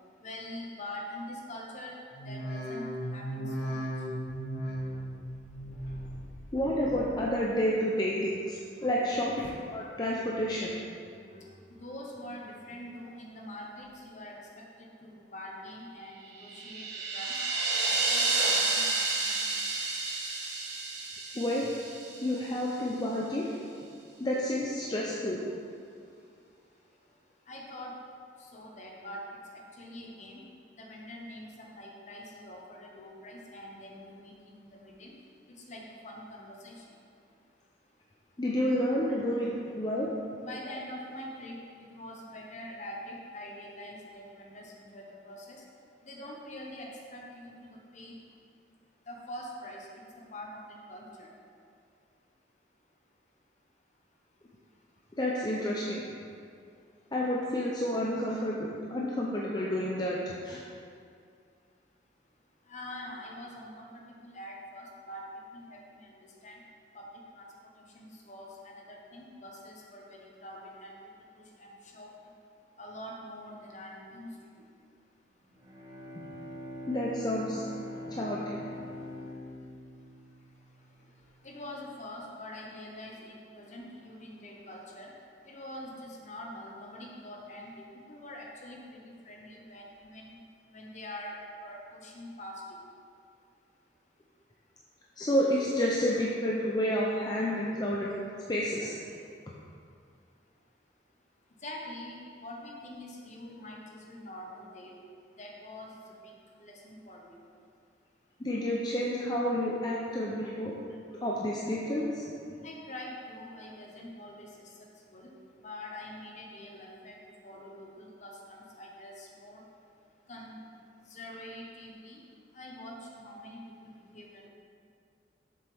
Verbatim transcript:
Well, but in this culture, that doesn't happen so much. What about other day to day things like shopping or transportation? Those were different too. In the markets, you are expected to bargain and negotiate the price. At home, everything comes free. Wait, you have to bargain? That seems stressful. I thought so that, but it's actually a game. The vendor names a high price, you offer a low price, and then you meet in the middle. It's like a fun conversation. Did you learn to do it well? By the end of my trip, it was better at it. I realized that vendors enjoy the process. They don't really expect you to the pay the first price. It's a part of their culture. That's interesting. I would feel so uncomfortable, uncomfortable doing that. Uh, I was uncomfortable at first, but people helped me understand. Public transportation was another thing. Buses were very crowded, and people pushed and shoved a lot more than I am used to. That sounds chaotic. It was a first, but I realized it wasn't ruining their culture. It was just normal. Nobody got angry. People were actually pretty friendly when even when they are were pushing past you. So it's just a different way of handling crowded spaces. Exactly what we think is rude might just be normal there. That was a big lesson for me. Did you change how you acted before of these details? I tried to, I wasn't always successful, but I made a real effort to follow local customs. I dressed more conservatively. I watched how many people behave well.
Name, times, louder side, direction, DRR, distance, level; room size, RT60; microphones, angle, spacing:
voice 1, 0.2-3.9 11.7-14.4 15.0-16.9 17.1-17.4 17.8-19.6 27.5-28.0 28.5-29.3 29.5-30.4 30.8-35.1 35.7-36.8 40.4-41.6 41.9-45.6 46.0-48.1 49.1-49.9 50.3-51.3 62.7-65.2 65.5-66.6 66.9-67.1 67.3-67.5 67.9-71.0 71.4-72.1 72.8-74.4 81.4-85.1 85.4-87.7 88.1-88.8 89.0-90.4 90.7-92.6 101.6-104.9 105.4-106.2 106.6-107.4 112.6-114.7 115.1-115.3 115.6-119.6 120.3-120.5 121.1-122.2 122.5-124.5, left 1 dB, 45° left, -1 dB, 1.1 m, -44 dB
sound 1, 2.1-7.5 7.8-8.4 8.9-9.5 10.0-10.6 11.0-11.7 12.2-12.7 13.3-13.4, equal, 60° left, 1.3 m, -39 dB
voice 2, 6.5-9.3 9.7-10.7 21.3-21.7 22.2-23.5 24.2-25.4 38.4-40.1 55.2-56.0 57.1-60.6 76.9-77.6 78.0-78.7 95.2-98.1 98.5-99.0 108.4-110.8 111.1-112.2, equal, 25° left, -4 dB, 0.5 m, -30 dB
sound 2, 16.3-22.6, right 3 dB, 80° right, 1.0 m, -30 dB
Bowed string instrument, 75.5-81.1, left 1 dB, 25° right, 1.1 m, -43 dB
7.2 x 6.9 x 3.5 m, 2.3 s
head